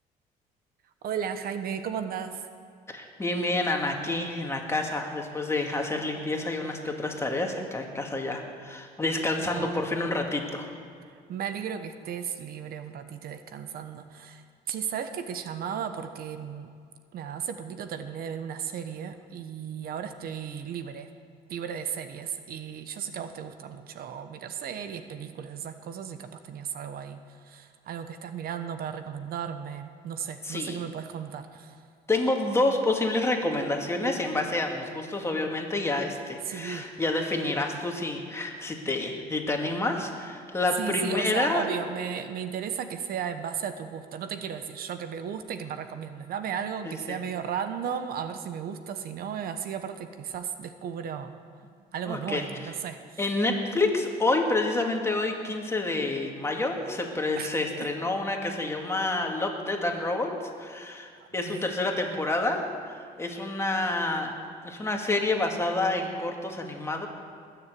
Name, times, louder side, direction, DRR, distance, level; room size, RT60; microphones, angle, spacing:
voice 1, 1.0-2.4 9.5-9.7 11.3-16.7 17.1-21.1 21.5-31.8 36.5-36.9 40.8-51.3 51.9-53.0 57.4-57.9 61.2-61.7, right 8 dB, 65° right, 9 dB, 1.0 m, -35 dB
voice 2, 2.9-10.7 30.4-30.8 32.1-41.7 46.8-47.2 52.1-52.7 53.2-60.3 60.6-64.3 64.6-67.1, left 2 dB, 15° left, 2 dB, 2.2 m, -28 dB
20.5 x 7.1 x 8.4 m, 2.2 s
cardioid pair, 110°, 17 cm